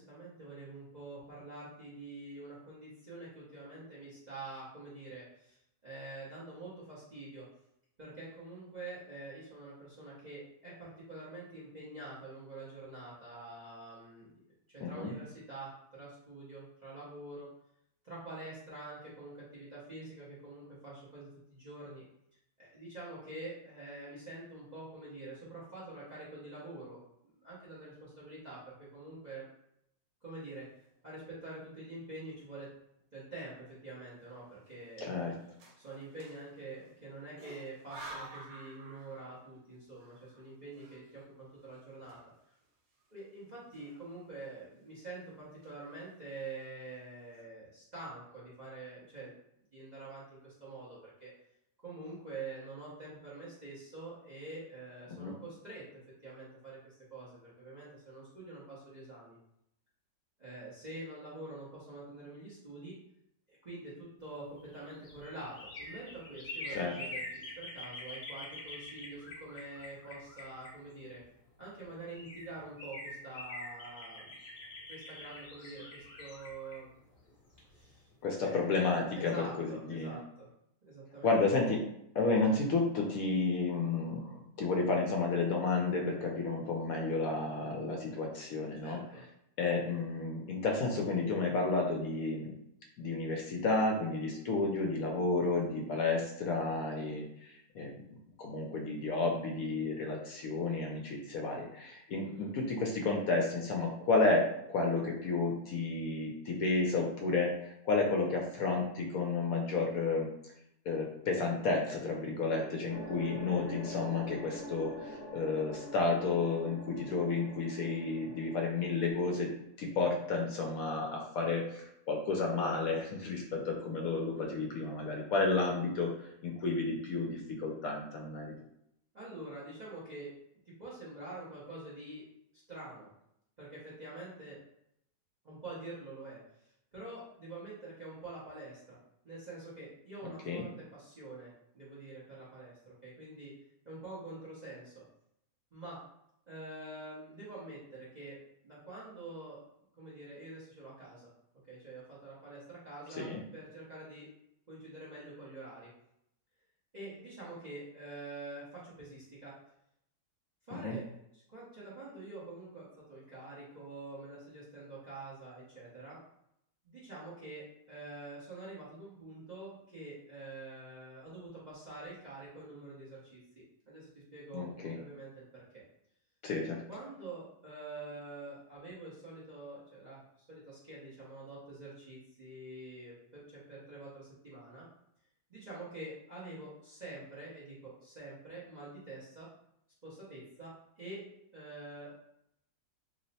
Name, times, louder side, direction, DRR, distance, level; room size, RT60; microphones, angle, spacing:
voice 1, 0.0-7.5 8.0-14.4 14.7-17.5 18.0-22.0 22.6-27.0 27.3-29.5 30.2-30.7 31.0-32.7 33.1-35.4 35.8-42.2 43.1-49.3 49.7-51.3 51.8-55.8 56.2-59.4 60.4-63.0 63.5-71.2 71.6-74.3 74.9-76.9 77.7-78.1 78.4-78.7 79.1-80.5 80.8-81.3 88.8-89.2 102.2-102.5 124.2-124.5 129.1-130.3 130.6-132.2 132.7-133.1 133.6-134.6 135.4-139.0 139.2-143.6 143.8-145.0 145.7-146.0 146.5-148.4 148.6-149.6 149.9-151.3 151.7-153.3 153.5-154.3 154.7-155.9 156.9-159.5 160.6-166.2 166.8-175.8 176.9-184.9 185.5-189.5 190.0-191.2 191.5-192.1, right 2 dB, 35° right, -8 dB, 0.7 m, -46 dB
voice 2, 14.8-15.1 35.0-35.3 55.2-55.3 66.7-66.9 78.2-80.2 81.2-81.8 82.1-89.0 89.6-92.5 93.0-97.9 98.4-110.3 110.9-119.5 119.8-121.7 122.1-126.1 126.4-128.5 140.5-140.6 153.1-153.4 160.8-161.0 174.5-175.0 176.4-176.8, left 3 dB, 70° left, 0 dB, 0.9 m, -32 dB
sound 1, 30.9-31.4 32.0-32.1 32.3-33.0 33.5-33.7 34.7-37.0 37.4-39.5 39.8-42.7 42.9-43.1 43.6-44.3 44.7-45.0 45.4-46.0 46.6-46.7 47.0-47.4, right 2 dB, 80° right, 1.4 m, -53 dB
sound 2, 64.5-71.3 71.8-71.9 72.1-77.9 78.3-78.4, left 2 dB, 45° left, 0.7 m, -45 dB
sound 3, 112.9-119.1, equal, 20° right, 0.3 m, -45 dB
3.0 x 2.0 x 4.0 m, 0.77 s
omnidirectional pair, 1.7 m